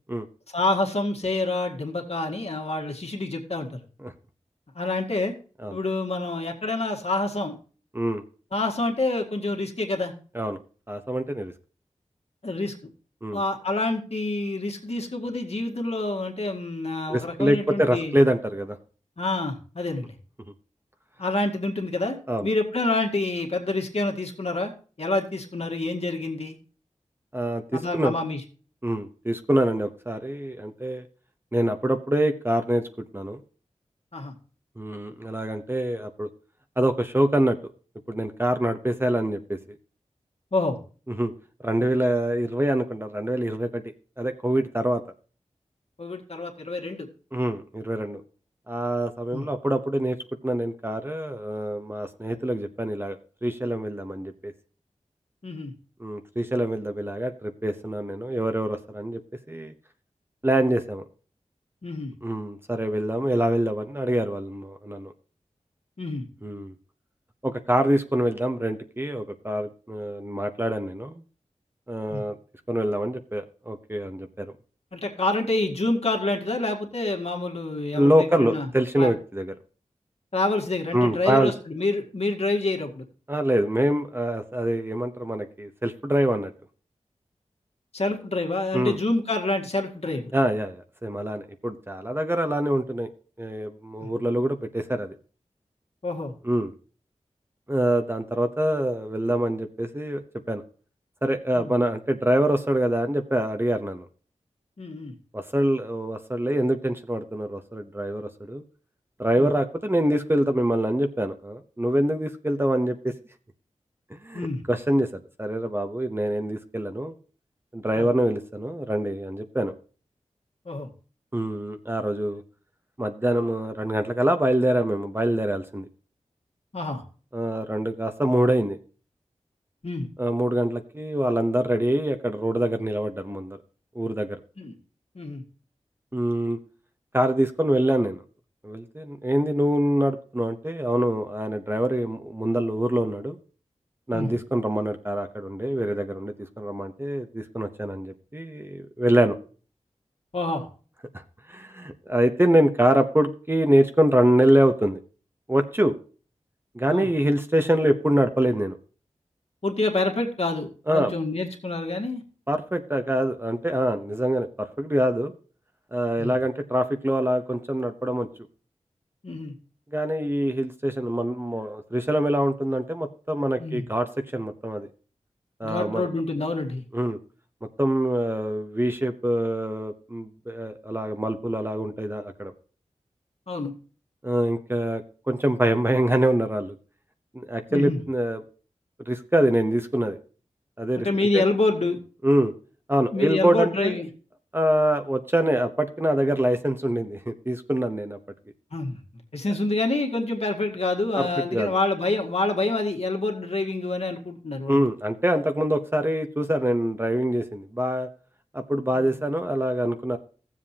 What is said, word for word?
హ్మ్. సాహసం సేరా డింబక అని ఆహ్, వాళ్ళ శిష్యుడికి చెప్తా ఉంటారు. అలా అంటే అవును. ఇప్పుడు మనం ఎక్కడైనా సాహసం, హ్మ్. సాహసం అంటే కొంచెం రిస్కే కదా! అవును. సాహసం అంటేనే రిస్క్. రిస్క్. హ్మ్. ఆహ్, అలాంటి రిస్క్ తీసుకోకపోతే జీవితంలో అంటే హ్మ్, ఆహ్, ఒక రిస్క్ లేకపోతే రకమైనటువంటి రస్క్ లేదంటారు గదా! ఆ! అదేనండి. హుహు. అలాంటిదుంటుంది కదా! అవును. మీరెప్పుడైనా అలాంటి పెద్ద రిస్క్ ఏమైనా తీసుకున్నారా? ఎలా తీసుకున్నారు? ఏం జరిగింది? ఆ! కథా తీసుకున్నాను. కమామీషు. హ్మ్. తీసుకున్నానండి ఒకసారి. అంటే నేను అప్పుడప్పుడే కారు నేర్చుకుంటున్నాను. ఆహా! హ్మ్. ఎలాగంటే అప్పుడు అదొక షోకన్నట్టు. ఇప్పుడు నేను కారు నడిపేసేయాలని జెప్పేసి. ఓహో! హుహు. రెండు వేల ఇరవై అనుకుంటా. రెండు వేల ఇరవై ఒకటి అదే కోవిడ్ తర్వాత. కోవిడ్ తర్వాత ఇరవై రెండు. హ్మ్. ఇరవై రెండు ఆ సమయంలో హ్మ్. అప్పుడప్పుడే నేర్చుకుంటున్నాను నేను కారు. ఆహ్, మా స్నేహితులకు జెప్పాను ఇలాగ శ్రీశైలం వెళ్దామని జెప్పేసి. హుహు. హ్మ్. శ్రీశైలం వెళ్దాం ఇలాగ ట్రిప్పేస్తున్నాను నేను. ఎవరెవరొస్తారని జెప్పేసి ప్లాన్ జేసాము. హుహు. హ్మ్. సరే వెళ్దాం. ఎలా వెళ్దామని అడిగారు వాళ్ళు మ నన్ను. హుహు. హ్మ్. ఒక కార్ తీసుకొని వెళ్దాం రెంట్‌కి ఒక కార్ ఆహ్, మాట్లాడాను నేను. హ్మ్. ఆహ్, తీసుకొని వెళ్దామని జెప్పా. ఓకే అని జెప్పారు. అంటే కారంటే ఈ జూమ్ కార్ లాంటిదా? లేపోతే మామూలు ఎవరి లోకల్‌లో దగ్గరైనా తెలిసిన ట్రా వ్యక్తి దగ్గర. ట్రావెల్స్ దగ్గర అంటే హ్మ్. ట్రావెల్స్. డ్రైవరొస్తాడు. మీరు మీరు డ్రైవ్ జేయరప్పుడు. ఆ! లేదు. మేము ఆహ్, అది ఏమంటారు మనకి సెల్ఫ్ డ్రైవ్ అన్నట్టు. సెల్ఫ్ డ్రైవా? అంటే హ్మ్. జూమ్ కార్ లాంటి సెల్ఫ్ డ్రైవ్. ఆ! యాహ్! యాహ్! సేమ్ అలానే. ఇప్పుడు చాలా దగ్గర అలానే ఉంటున్నాయి. ఆహ్, హ్మ్. ఊర్లలో గూడా పెట్టేసారది. ఓహో! హ్మ్. ఆహ్, దాని తర్వాత వెళ్దామని జెప్పేసి చెప్పాను. సరే ఆహ్, హ్మ్. మన అంటే డ్రైవరొస్తాడు గదా! అని జెప్పా అడిగారు నన్ను. హ్మ్. హ్మ్. వస్తాడు వస్తాడులే ఎందుకు టెన్షన్ పడుతున్నారు వస్తాడు డ్రైవరొస్తాడు. హ్మ్. డ్రైవర్ రాకపోతే నేను తీసుకెళ్తా మిమ్మల్ని అని జెప్పాను. ఆ! నువ్వెందుకు తీసుకెళ్తావు అని జెప్పేసి హ్మ్. క్వెషన్ చేశారు. సరేరా బాబు నేనేం తీసుకెళ్ళను. ఆ! డ్రైవర్‌ని పిలుస్తాను రండి అని జెప్పాను. ఓహో! హ్మ్. ఆ రోజు మధ్యాహ్నం రెండు గంటలకల్లా బయలుదేరాము మేము. బయలుదేరాల్సింది. ఆహా! ఆహ్, రెండు కాస్త మూడు అయింది. హ్మ్. ఆ! మూడు గంటలకి వాళ్ళందరూ రెడీ అయ్యి అక్కడ రోడ్ దగ్గర నిలబడ్డారు ముందర ఊరు దగ్గర. హ్మ్. హుహు. హ్మ్. కారు తీసుకొని వెళ్ళాను నేను. వెళ్తే "ఏంది నువ్వు నడుపుతున్నావు" అంటే, "అవును ఆయన డ్రైవర్ ముందల ఊర్లో ఉన్నాడు. నన్ను హుహు. తీసుకొని రమ్మన్నాడు కారు అక్కడుండే వేరే దగ్గరుండే తీసుకొని రమ్మంటే తీసుకొనొచ్చానని" జెప్పి వెళ్ళాను. ఓహో! అయితే నేను కారు అప్పటికి నేర్చుకొని రెండు నెలలే అవుతుంది. వచ్చు. ఆ! గానీ ఈ హిల్ స్టేషన్‌లో ఎప్పుడు నడపలేదు నేను. పూర్తిగా పెర్ఫెక్ట్ కాదు. ఆ! కొంచెం నేర్చుకున్నారు గానీ పర్ఫెక్టా కాదు. అంటే ఆ! నిజంగానే పర్ఫెక్ట్ గాదు. ఆహ్, హ్మ్. ఎలాగంటే ట్రాఫిక్‌లో అలా కొంచెం నడపడం వచ్చు. హుహు. గానీ ఈ హిల్ స్టేషన్ మన్ మొ శ్రీశైలం ఎలా ఉంటుందంటే మొత్తం మనకి హ్మ్. ఘాట్ సెక్షన్ మొత్తం అది. ఆహ్, ఘాట్ మన రోడ్ ఉంటుంది. అవునండి. హ్మ్. మొత్తం ఆహ్, వి షేప్ హ్మ్, బ అలాగ మలుపులు అలాగుంటాయి ద అక్కడ. అవును. ఆ! ఇంకా కొంచెం భయం భయంగానే ఉన్నారాళ్ళు. యాక్చువల్లీ హుహు. ఆహ్, రిస్క్ అది నేను తీసుకున్నది. అదే అంటే రిస్క్ మీది అంటే ఎల్బోర్డ్. హ్మ్. అవును. మీది ఎయిల్ బోర్డ్ ఎల్బోర్డ్ అంటే డ్రైవింగ్. ఆహ్, వచ్చానే అప్పటికి నా దగ్గర లైసెన్స్ ఉండింది. తీసుకున్నాను నేను అప్పటికి. ఆ! లైసెన్స్ ఉంది గానీ కొంచెం పెర్ఫెక్ట్ కాదు. ఆహ్, పర్ఫెక్ట్ అందుకని గాదు. వాళ్ళ భయం వాళ్ళ భయం అది ఎల్బోర్డ్ డ్రైవింగు అని అనుకుంటున్నారు వాళ్ళు. హ్మ్. అంటే అంతకుముందు ఒకసారి చూసాను నేను డ్రైవింగ్ జేసింది. బా అప్పుడు బా హ్మ్. జేశాను అలాగ అనుకున్నారు.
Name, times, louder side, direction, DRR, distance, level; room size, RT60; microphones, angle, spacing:
voice 1, 0.5-3.7 4.7-5.3 5.7-7.5 8.5-10.1 12.4-12.8 13.3-18.1 19.2-20.1 21.2-22.2 22.4-24.7 25.0-26.6 27.7-28.4 34.1-34.3 40.5-40.8 46.0-47.1 49.3-49.5 55.4-55.7 61.8-62.1 66.0-66.2 72.1-72.2 74.9-78.7 79.0-79.1 80.3-83.0 87.9-90.3 96.0-96.3 101.5-101.7 104.8-105.1 109.4-109.5 114.3-114.6 118.0-118.1 120.7-120.9 126.7-127.0 129.8-130.1 134.6-134.7 135.2-135.4 144.1-144.3 150.3-150.7 156.9-157.1 159.6-162.2 166.2-166.4 169.2-169.5 173.6-173.8 175.6-176.8 183.5-183.7 187.7-188.0 191.0-192.0 193.1-194.1 198.7-199.0 199.3-204.9 208.9-209.2, left 2 dB, 55° left, 1 dB, 2.0 m, -27 dB
voice 2, 10.9-11.5 13.2-13.4 17.1-18.8 22.3-22.5 27.3-28.1 28.8-31.0 31.5-32.8 33.1-33.4 34.8-36.3 36.8-37.6 38.1-39.6 41.1-41.3 41.6-43.8 44.2-45.0 47.3-48.2 48.7-50.2 50.4-54.5 56.0-59.2 59.5-59.7 60.4-61.0 62.2-65.1 66.4-66.7 67.4-71.2 71.9-72.4 72.7-74.5 77.9-79.5 80.9-81.5 83.3-86.5 88.7-89.0 90.3-93.1 93.4-95.1 96.4-96.7 97.7-100.2 100.5-100.6 101.2-104.1 105.3-108.6 109.2-113.1 114.1-115.1 115.4-117.1 117.7-119.7 121.3-122.4 123.0-125.8 127.3-128.8 130.2-133.6 133.9-134.4 136.1-136.6 137.1-138.2 138.6-143.4 144.1-149.4 151.5-155.0 155.5-155.9 156.7-158.8 160.9-161.1 162.5-165.3 165.9-168.3 169.9-174.1 174.3-174.9 175.6-176.1 176.9-177.2 177.8-182.5 184.2-186.7 187.3-188.4 189.1-190.2 190.8-191.1 191.3-191.4 192.2-192.5 192.9-194.0 194.5-198.2 201.2-201.7 204.7-208.1 208.5-210.2, right 1 dB, 20° right, 7 dB, 0.9 m, -25 dB
15.5 x 7.5 x 2.9 m, 0.38 s
cardioid pair, 45°, 12 cm